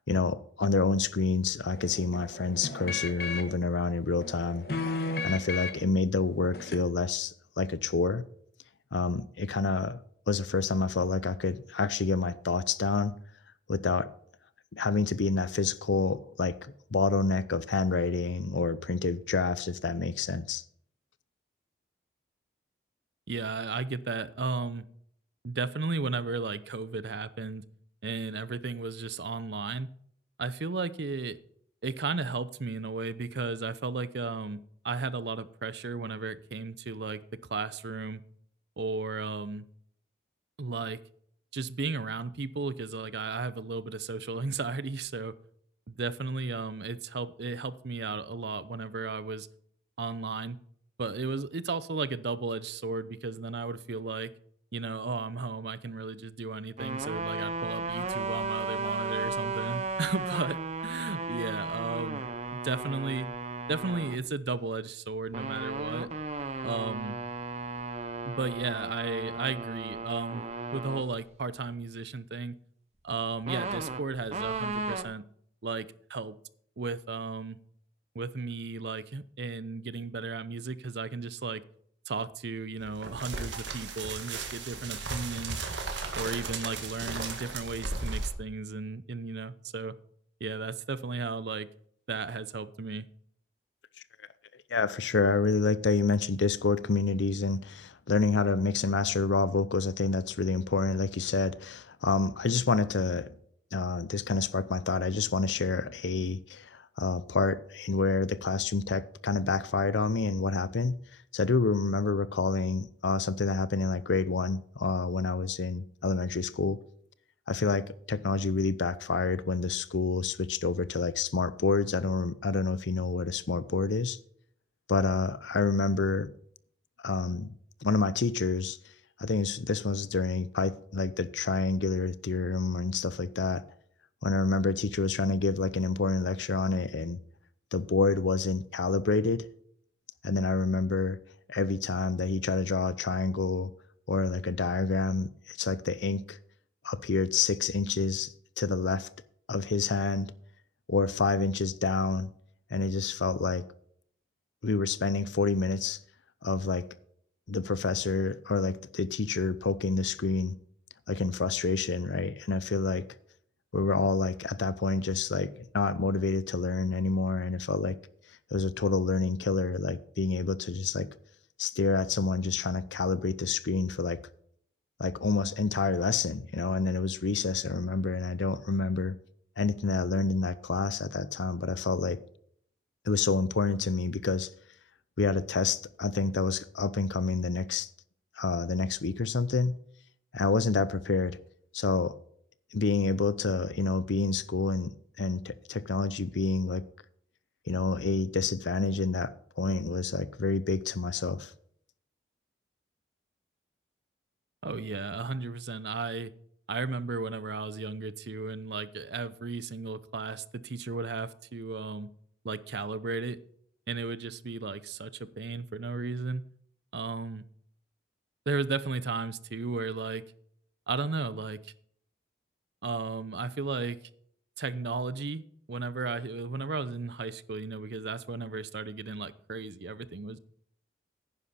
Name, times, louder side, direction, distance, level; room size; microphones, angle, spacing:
voice 1, 0.0-4.7 5.2-8.2 8.9-10.0 10.3-13.1 13.7-14.1 14.7-20.6 94.7-103.3 103.7-111.0 111.3-116.8 117.5-124.2 124.9-126.3 127.0-127.6 127.8-128.8 129.2-133.6 134.2-137.2 137.7-139.5 140.2-141.2 141.5-143.7 144.1-146.4 146.8-149.1 149.5-150.3 150.9-152.3 152.7-153.7 154.6-156.0 156.4-156.9 157.5-160.5 161.1-163.0 163.7-168.0 168.5-171.1 171.6-174.2 175.0-179.2 179.6-182.2 183.1-184.5 185.2-187.9 188.4-189.7 190.3-191.4 191.7-192.2 192.7-194.9 195.2-196.8 197.7-201.5, left 4 dB, 85° left, 0.6 m, -28 dB
sound 1, 1.7-3.6 4.2-5.9 6.5-6.8, left 3 dB, 55° left, 1.3 m, -35 dB
voice 2, 23.3-24.8 25.4-27.6 28.0-29.9 30.4-31.4 31.8-37.2 37.5-38.2 38.8-39.7 40.6-41.0 41.5-45.3 45.9-49.5 50.0-50.6 51.0-54.3 54.7-60.6 60.8-62.2 62.5-63.3 63.7-66.1 66.6-67.2 68.2-70.4 70.7-72.5 73.0-75.2 75.6-76.4 76.8-77.6 78.1-81.6 82.1-85.6 86.2-89.9 90.4-91.7 92.1-93.1 204.6-206.3 206.7-212.1 212.4-213.4 213.9-216.4 216.9-217.4 218.5-220.2 220.9-221.7 222.8-224.0 224.6-225.4 225.7-230.4, right 4 dB, 70° right, 0.7 m, -34 dB
sound 2, 56.8-64.2 65.3-71.0 73.4-75.0, right 3 dB, 35° right, 0.8 m, -35 dB
sound 3, 82.8-88.3, right 3 dB, 85° right, 2.0 m, -36 dB
11.0 x 9.8 x 4.2 m
head